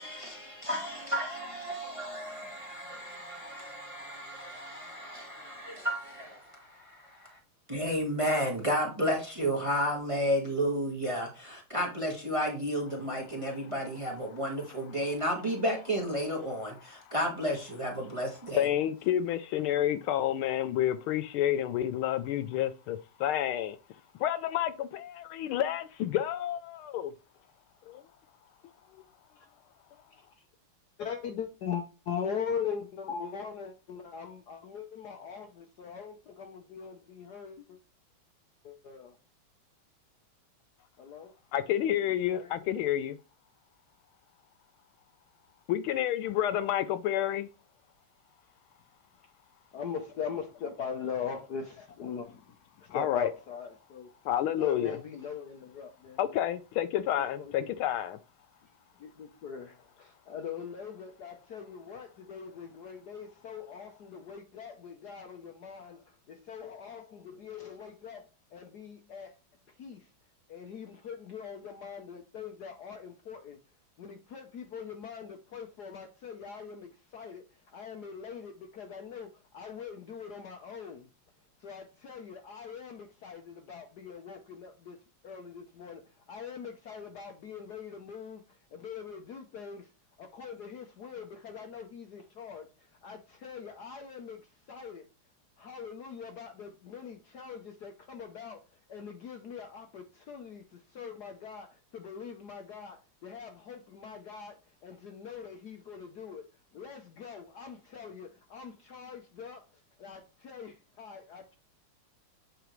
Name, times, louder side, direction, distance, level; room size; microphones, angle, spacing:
voice 1, 0.0-7.4 7.7-18.7, equal, 15° right, 1.3 m, -32 dB
voice 2, 18.6-23.8 24.1-27.1 41.5-43.2 45.7-47.5 52.9-53.3 54.2-55.0 56.2-58.2, left 11 dB, 80° left, 1.4 m, -29 dB
voice 3, 31.0-37.8 38.6-39.1 41.0-41.3 42.2-42.7 49.7-54.1 54.6-56.2 57.1-57.7 59.0-69.3 69.7-70.1 70.5-73.6 74.0-81.1 81.6-85.0 85.2-89.9 90.2-95.1 95.6-106.4 106.7-109.6 110.0-111.5, left 7 dB, 60° left, 1.1 m, -41 dB
7.9 x 5.0 x 3.1 m
omnidirectional pair, 2.4 m